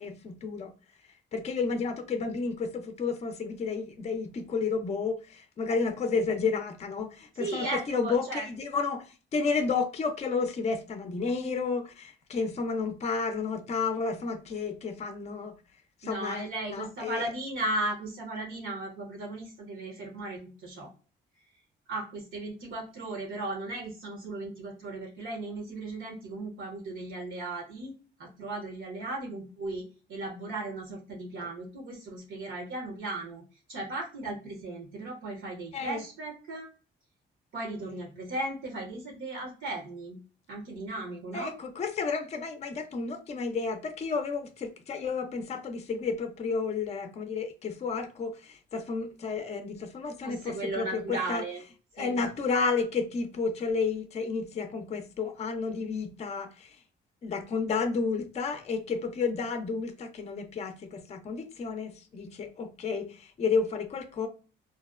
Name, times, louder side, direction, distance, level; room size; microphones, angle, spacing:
voice 1, 0.0-0.7 1.3-15.5 16.0-17.3 35.7-36.0 41.3-51.4 52.0-56.8 57.2-64.3, left 4 dB, 35° left, 0.4 m, -31 dB
voice 2, 7.4-8.5 16.0-20.9 21.9-27.9 28.2-33.4 33.7-36.7 37.5-40.2 40.5-41.5 50.2-51.6 52.0-52.2, right 2 dB, 80° right, 0.8 m, -36 dB
2.6 x 2.1 x 2.3 m
cardioid pair, 90°, 20 cm